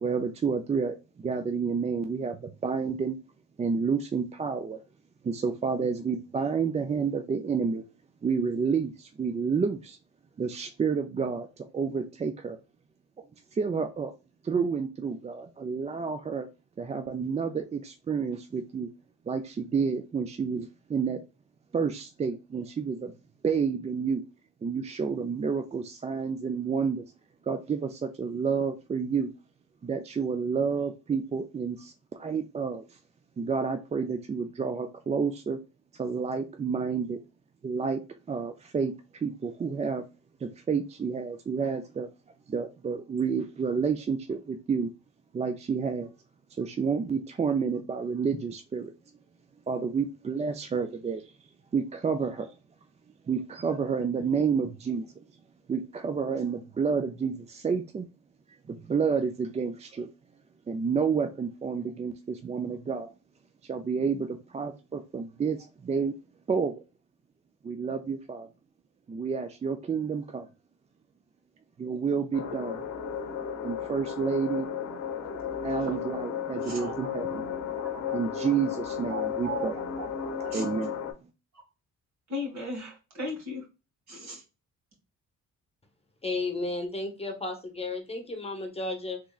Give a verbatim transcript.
Wherever two or three are gathered in your name, we have the binding and loosing power. And so, Father, as we bind the hand of the enemy, we release, we loose the Spirit of God to overtake her. Fill her up through and through, God. Allow her to have another experience with you like she did when she was in that first state, when she was a babe in you, and you showed her miracles, signs, and wonders. God, give us such a love for you that she will love people in spite of. And God, I pray that you would draw her closer to like-minded, like uh, faith people who have the faith she has, who has the, the, the re- relationship with you like she has. So she won't be tormented by religious spirits. Father, we bless her today. We cover her. We cover her in the name of Jesus. We cover her in the blood of Jesus. Satan, the blood is against you, and no weapon formed against this woman of God shall be able to prosper from this day forward. We love you, Father. We ask your kingdom come. Your will be done in First Lady Allen's life as it is in heaven. In Jesus' name we pray. Amen. Amen. Thank you. Amen. Thank you, Apostle Gary. Thank you, Mama Georgia.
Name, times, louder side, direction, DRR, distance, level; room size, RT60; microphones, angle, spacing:
voice 1, 0.0-3.2 3.6-4.8 5.2-7.8 8.2-10.0 10.4-12.6 13.5-14.1 14.4-16.5 16.8-18.9 19.3-21.2 21.7-23.1 23.4-24.2 24.6-27.0 27.5-29.3 29.8-32.8 33.4-35.6 36.0-37.2 37.6-38.0 38.3-40.0 40.4-42.1 42.5-44.9 45.3-46.1 46.6-48.9 49.7-51.3 51.7-52.5 53.3-55.1 55.7-58.1 58.7-60.1 60.7-63.1 63.7-66.1 66.5-66.8 67.6-68.5 69.1-70.5 71.8-72.8 73.6-74.7 75.6-77.4 78.1-79.8 80.5-80.9, right 5 dB, 25° right, 6 dB, 0.3 m, -29 dB
sound 1, 72.3-81.1, left 8 dB, 70° left, 0.7 m, -34 dB
voice 2, 76.6-77.1 77.8-78.2 79.1-79.7 80.0-80.7 82.3-83.6 84.1-84.4, equal, 65° right, -1 dB, 1.9 m, -37 dB
voice 3, 86.2-89.2, left 2 dB, 20° left, 5 dB, 0.9 m, -33 dB
3.4 x 3.1 x 2.3 m, 0.30 s
cardioid pair, 90°, 30 cm